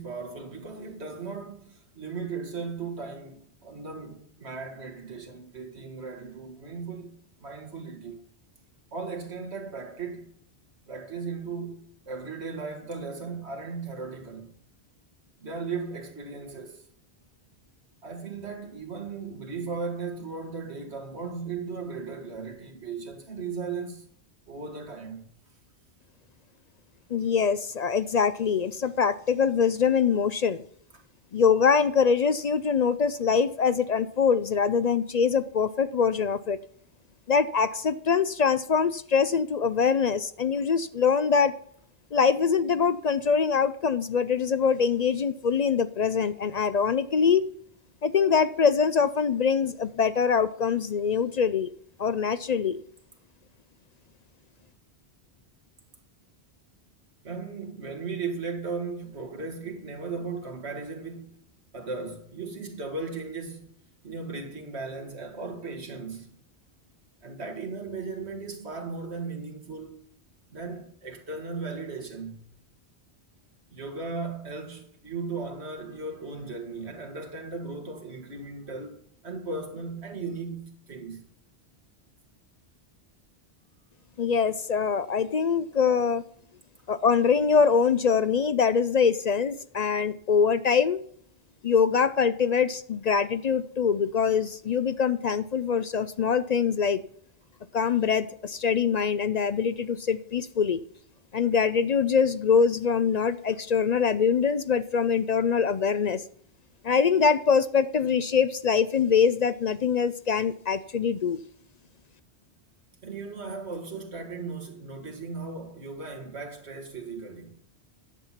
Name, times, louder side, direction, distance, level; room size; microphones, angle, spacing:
voice 1, 0.0-7.1 7.4-8.2 8.9-10.3 10.9-14.5 15.4-16.8 18.0-24.1 24.5-25.3 57.2-61.4 61.7-63.6 64.0-66.3 67.2-70.1 70.5-72.5 73.7-81.2 113.0-117.5, right 4 dB, 85° right, 2.2 m, -37 dB
voice 2, 27.1-30.6 31.3-36.6 37.3-41.6 42.1-47.5 48.0-51.7 52.0-52.8 84.2-86.2 86.9-91.0 91.6-97.0 97.7-100.8 101.3-106.2 106.8-111.4, left 6 dB, 50° left, 0.5 m, -24 dB
11.0 x 7.5 x 5.6 m
omnidirectional pair, 1.1 m